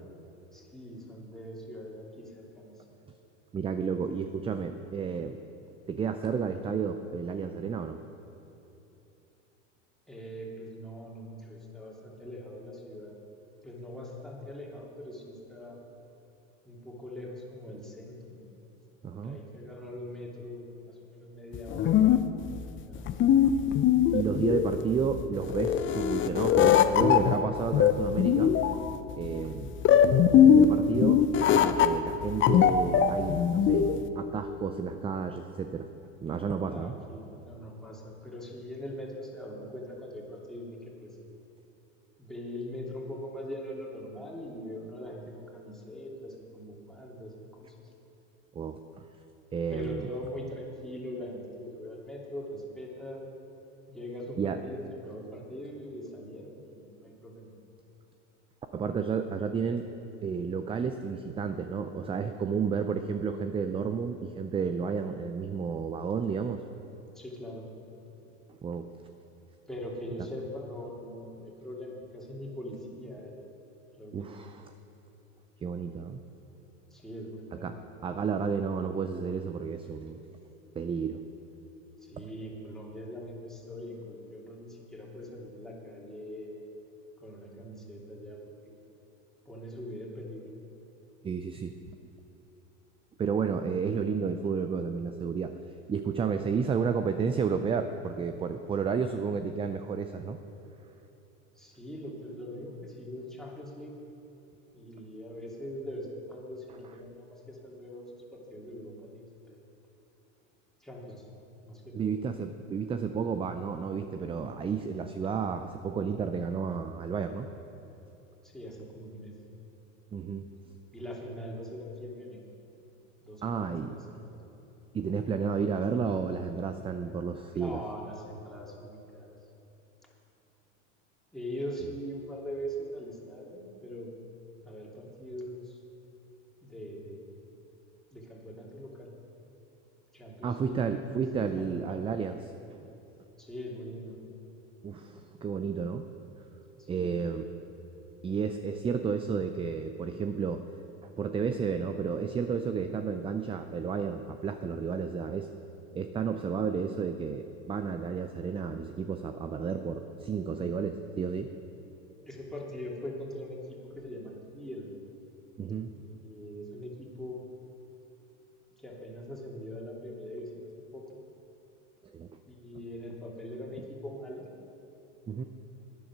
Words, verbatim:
Mirá qué loco. Y escúchame, eh, ¿te queda cerca el estadio, el Allianz Arena o no? Ajá. Y los días de partido los ves subvencionados por lo que te ha pasado a través de Sudamérica. Eh, el partido, eh, la gente, eh, hay, no sé, atascos en las calles, etcétera. Allá no pasa, ¿no? Aquí no, no pasa, pero sí en el metro se da uno cuenta cuando hay partidos de que pues ve el metro un poco más lleno de lo normal y ve uno a la gente con camisetas y con bufandas y cosas. Wow. Pero Eh, todo muy tranquilo, la gente se sube al metro, respeta, llega a su y a- partido, se acaba el partido y salieron y no hay problema. aparte allá, allá tienen eh, locales y visitantes, ¿no? O sea, es común ver, por ejemplo, gente del Dortmund y gente del Bayern en el mismo vagón, digamos. Sí, claro, Wow. pero que yo sepa no, no, no hay problema, casi ni policía hay, realmente. Uf, qué bonito, ¿no? Sí, es muy bueno. Acá, acá la verdad que no, no puedes hacer eso porque es un peligro. Sí, Colombia es la misma historia. En Colombia uno ni siquiera puede salir a la calle con una camiseta ya porque pone su vida en peligro. Sí, sí, sí. Pero bueno, eh, es lo lindo del fútbol europeo también, la seguridad. Y escúchame, ¿seguís alguna competencia europea? Porque por, por horario supongo que te quedan mejor esas, ¿no? Sí, lo, que- lo único que sigo es Champions League y a veces, de vez en cuando, si no tengo nada más que hacer, veo esos partidos de Europa League, pero Champions, más que todo. Viviste hace, viviste hace poco, va, no, no viste, pero ahí en la ciudad hace poco el Inter te ganó a- al Bayern, ¿no? Sí, hace como un mes. Ujú. Y la final va a ser aquí en Múnich, dos Ah, semanas más. ¿y, y tenés planeado ir a verla o las entradas están por los cielos? No, las entradas son muy caras. He ido Sí. sí un par de veces al estadio, pero a ver partidos de, de, de campeonato local, Ah, Champions fuiste al, League, fuiste al, Bundesliga. al Allianz. Sí, es muy lindo. Uf, qué bonito, ¿no? Sí, Eh, y es, es cierto eso de que, por ejemplo, por T V se ve, ¿no? Pero es cierto eso que estando en cancha el Bayern aplasta a los rivales, o sea, es, es tan observable eso de que van al Allianz Arena los equipos a, a perder por cinco o seis goles, sí o sí. ese partido fue contra un equipo que se llama Kiel Ujú. y es un equipo que apenas ascendió a la primera división hace poco Sí. y en el papel era un equipo malo, Ujú.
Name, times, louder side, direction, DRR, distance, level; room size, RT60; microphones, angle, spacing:
voice 1, 0.5-2.8 10.1-13.1 13.6-15.8 16.6-18.4 19.2-23.4 36.6-41.2 42.2-47.9 49.7-53.2 53.9-57.5 67.1-67.7 69.7-73.4 74.0-74.3 76.9-77.7 82.0-86.7 87.2-88.4 88.6-88.8 89.4-90.5 101.6-103.9 104.7-109.6 110.8-111.3 111.6-112.2 118.4-119.3 120.9-122.4 123.2-124.4 127.5-129.4 131.3-134.1 134.6-135.8 136.6-137.2 138.1-139.1 140.1-141.2 141.6-142.0 143.4-144.2 146.8-147.2 162.3-164.9 166.0-167.4 168.8-171.0 172.5-174.5, equal, ahead, -3 dB, 2.6 m, -42 dB
voice 2, 3.5-5.4 5.9-8.0 19.0-19.4 24.1-28.5 29.1-29.7 30.1-35.9 36.2-37.0 48.5-48.8 49.5-50.1 54.4-54.6 58.7-59.9 60.2-66.6 68.5-68.9 74.1-74.7 75.6-76.2 77.6-80.2 80.8-81.2 91.2-91.7 93.2-95.5 95.9-100.4 111.9-117.5 120.1-120.5 123.4-123.9 124.9-127.8 140.4-142.4 142.7-142.9 144.8-146.0 146.9-147.4 148.2-150.6 151.2-155.5 155.9-161.5 165.6-165.9 172.1-172.3 175.3-175.4, right 6 dB, 15° right, 9 dB, 0.4 m, -31 dB
sound 1, 21.5-34.1, left 8 dB, 30° left, 0.6 m, -22 dB
11.0 x 10.0 x 6.1 m, 3.0 s
hypercardioid pair, 100°, 37 cm